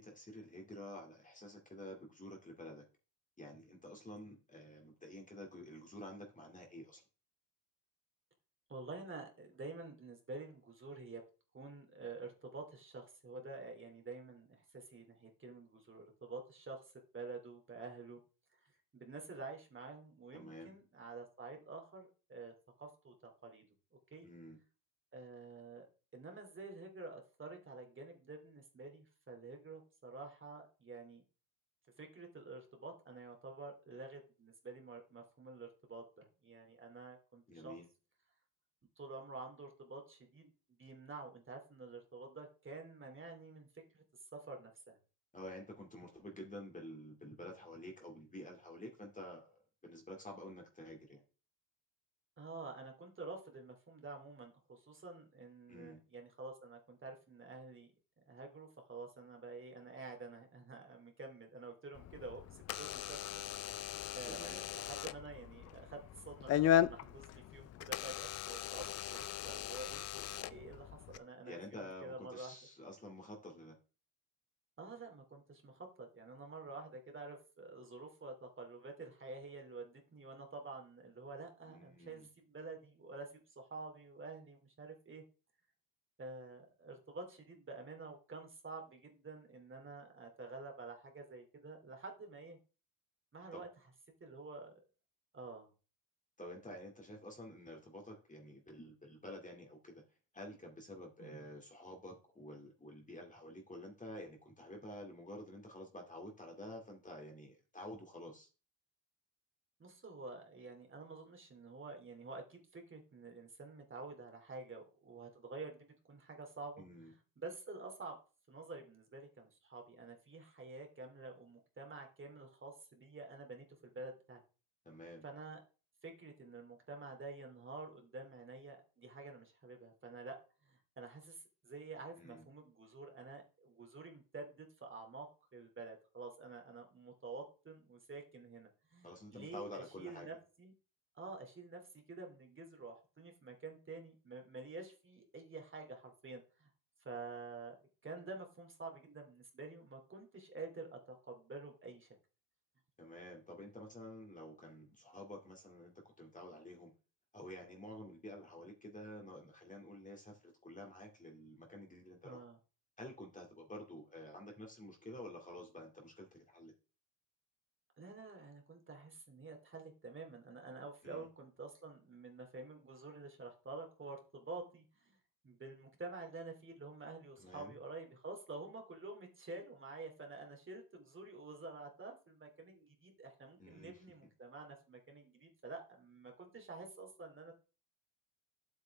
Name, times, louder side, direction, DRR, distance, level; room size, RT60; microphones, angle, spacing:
voice 1, 0.0-2.9 3.4-7.0 20.3-20.8 24.2-24.6 37.5-37.9 45.3-51.2 55.7-56.0 64.3-64.7 71.5-73.8 81.6-82.3 93.5-93.6 96.4-100.0 100.3-108.5 116.8-117.1 124.9-125.3 132.2-132.5 139.0-140.4 153.0-156.9 157.3-162.4 163.0-166.7 171.0-171.3 177.4-177.8 183.6-184.3, left 1 dB, 15° left, 2 dB, 2.3 m, -50 dB
voice 2, 8.7-11.2 11.5-18.2 18.5-23.1 23.4-23.7 24.1-24.3 25.1-25.8 26.1-31.2 32.0-37.8 39.0-40.5 40.8-44.0 44.3-45.0 52.4-57.9 58.3-63.8 64.1-72.5 74.8-83.3 83.6-85.2 86.2-92.6 93.3-93.7 94.2-94.7 95.3-95.7 101.2-101.4 109.8-116.8 117.4-118.2 118.5-124.4 125.2-125.6 126.0-130.4 130.7-140.7 141.1-146.7 147.0-147.8 148.0-152.1 162.2-162.6 168.0-175.2 175.4-187.5, right 3 dB, 25° right, 3 dB, 2.6 m, -49 dB
Door / Alarm, 61.9-71.2, left 11 dB, 35° left, 0.4 m, -38 dB
8.8 x 8.2 x 3.4 m, 0.34 s
supercardioid pair, 95°, 45 cm